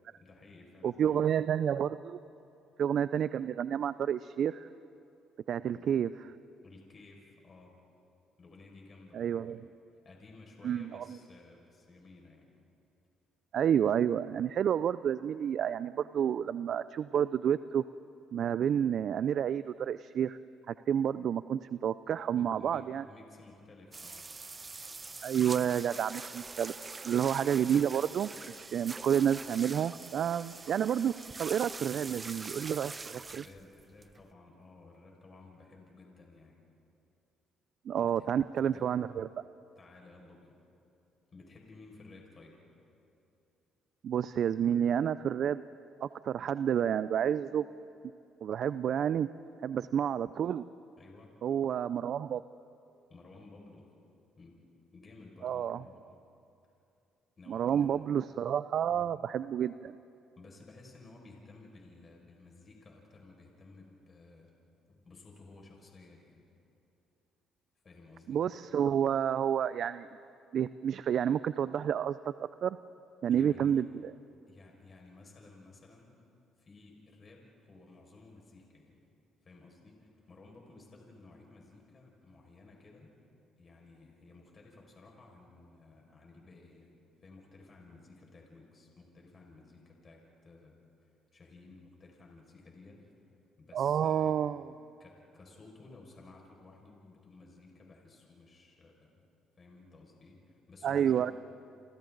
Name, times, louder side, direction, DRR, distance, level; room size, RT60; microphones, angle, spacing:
voice 1, 0.2-1.3 5.6-5.9 6.6-7.7 8.4-9.6 10.0-12.5 22.3-24.3 33.3-36.6 38.0-38.9 39.8-40.6 41.3-42.5 49.4-49.6 51.0-51.3 53.1-53.9 54.4-54.6 54.9-56.2 57.4-57.9 58.9-59.1 60.4-64.5 64.9-66.4 67.8-68.5 73.3-73.9 74.5-76.1 76.6-79.1 79.4-83.1 83.6-93.1 93.6-94.4 95.0-99.3 99.6-101.3, left 3 dB, 40° left, 0 dB, 5.6 m, -55 dB
voice 2, 0.8-2.2 2.8-4.7 5.5-6.3 9.1-9.6 10.6-11.2 13.5-17.8 18.3-20.4 20.7-23.0 25.2-26.7 27.0-31.1 31.4-33.4 37.9-39.3 44.0-45.6 46.0-47.6 48.4-49.3 49.6-50.6 51.4-52.4 55.4-55.8 57.5-60.0 68.3-70.1 70.5-72.8 73.2-74.1 93.7-94.6 100.8-101.3, right 9 dB, 60° right, 15 dB, 0.4 m, -30 dB
sound 1, 23.9-34.3, right 3 dB, 30° right, 0.7 m, -44 dB
29.5 x 28.0 x 4.0 m, 2.7 s
supercardioid pair, 70°, 0 cm